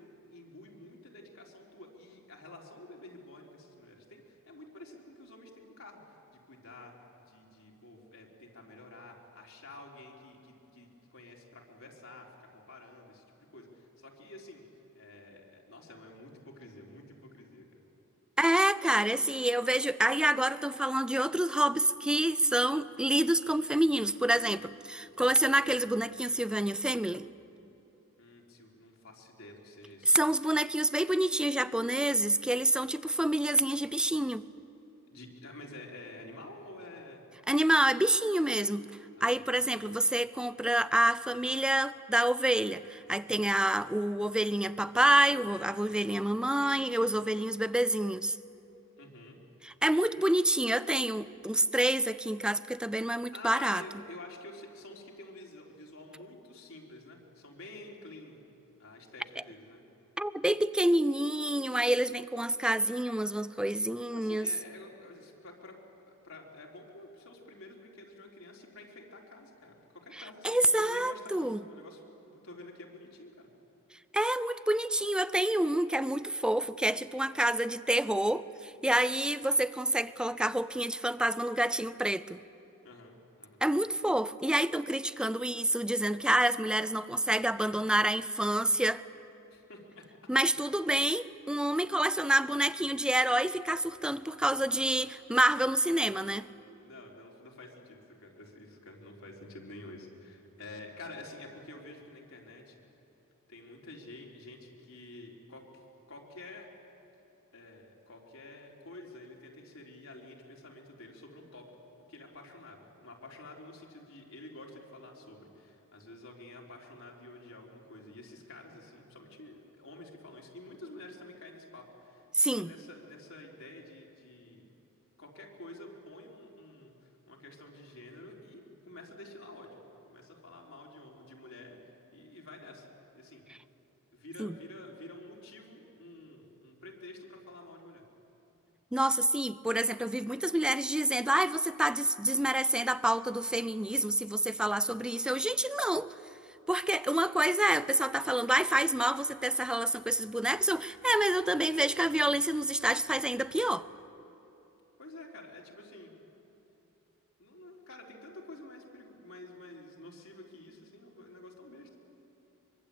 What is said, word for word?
e muita dedicação tua. E a relação do bebê reborn que essas mulheres têm é muito parecida com o que os homens têm com o carro, de cuidar, de, de pô, é, tentar melhorar, achar alguém que, que, que conhece para conversar, ficar comparando, esse tipo de coisa. Só que, assim, é... nossa, é muita hipocrisia, muita hipocrisia, cara. É, cara, assim, eu vejo... Aí agora eu tô falando de outros hobbies que são lidos como femininos. Por exemplo, colecionar aqueles bonequinhos Sylvania Family. São os bonequinhos bem bonitinhos japoneses, que eles são tipo famíliazinhas de bichinho. De, mas é, é animal ou é... Animal, é bichinho mesmo. Aí, por exemplo, você compra a família da ovelha. Aí tem a, o ovelhinha papai, a ovelhinha mamãe e os ovelhinhos bebezinhos. Uhum. É muito bonitinho. Eu tenho uns três aqui em casa, porque também não é muito ah, barato. Eu acho que eu sei, são os que tem um visual, visual muito simples, né? São bem clean, a estética deles, né? É bem pequenininho, aí eles vêm com umas casinhas, umas, umas coisinhas. É, é, pra, pra, pra, é bom para os primeiros brinquedos de uma criança e para enfeitar a casa, cara. Qualquer casa. Exato! O negócio que eu tô vendo aqui é bonitinho, cara. É muito bonitinho. Eu tenho um que é muito fofo, que é tipo uma casa de terror. E aí você consegue colocar roupinha de fantasma no gatinho preto. É muito fofo. E aí estão criticando isso, dizendo que ah, as mulheres não conseguem abandonar a infância. Mas tudo bem um homem colecionar bonequinho de herói e ficar surtando por causa de Marvel no cinema, né? Não, não, não faz sentido isso, cara. Isso, cara. Não faz sentido nenhum isso. É, cara, assim, é porque eu vejo que na internet tem muita gente que qualquer, é, qualquer coisa ele tenta inserir a linha de pensamento dele sobre um tópico que ele é apaixonado. Um apaixonado no sentido de ele gosta de falar sobre. Às vezes alguém é apaixonado e odia alguma coisa. E esses caras, assim, somente homens que falam isso, e muitas mulheres também caem nesse papo. Sim. Nessa, nessa ideia de, de qualquer coisa põe um, um, uma questão de gênero e começa a destilar ódio. Começa a falar mal de, de mulher e, e vai nessa. Assim, vira, vira, vira um motivo, um, um pretexto para falar mal de mulher. Nossa, sim. Por exemplo, eu vi muitas mulheres dizendo ai, você tá des- desmerecendo a pauta do feminismo se você falar sobre isso. Eu, gente, não. Porque uma coisa é, o pessoal tá falando, ai, faz mal você ter essa relação com esses bonecos. Eu, é, mas eu também vejo que a violência nos estádios faz ainda pior. Pois é, cara. É tipo assim... Não, cara, tem tanta coisa mais, mais, mais nociva que isso, assim, um negócio tão besta.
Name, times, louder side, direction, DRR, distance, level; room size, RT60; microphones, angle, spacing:
voice 1, 0.0-6.9 7.3-14.6 15.0-17.8 28.2-30.1 35.1-37.2 39.2-39.9 49.0-49.4 53.3-58.4 58.8-59.8 64.1-65.8 66.1-72.0 72.3-73.5 82.8-83.6 89.5-90.3 96.8-102.8 103.5-106.7 107.5-111.7 112.1-124.7 125.2-129.8 130.0-131.8 132.1-132.9 133.1-133.6 134.1-138.0 155.0-156.1 157.4-161.9, left 2 dB, 70° left, -1 dB, 3.9 m, -49 dB
voice 2, 18.4-27.3 30.1-34.5 37.5-38.9 39.2-48.4 49.6-53.8 60.2-64.5 70.4-71.6 74.1-82.4 83.6-89.0 90.3-96.5 122.3-122.7 134.4-134.6 138.9-146.1 146.7-153.8, right 1 dB, 5° right, 16 dB, 0.5 m, -28 dB
24.0 x 24.0 x 8.6 m, 3.0 s
head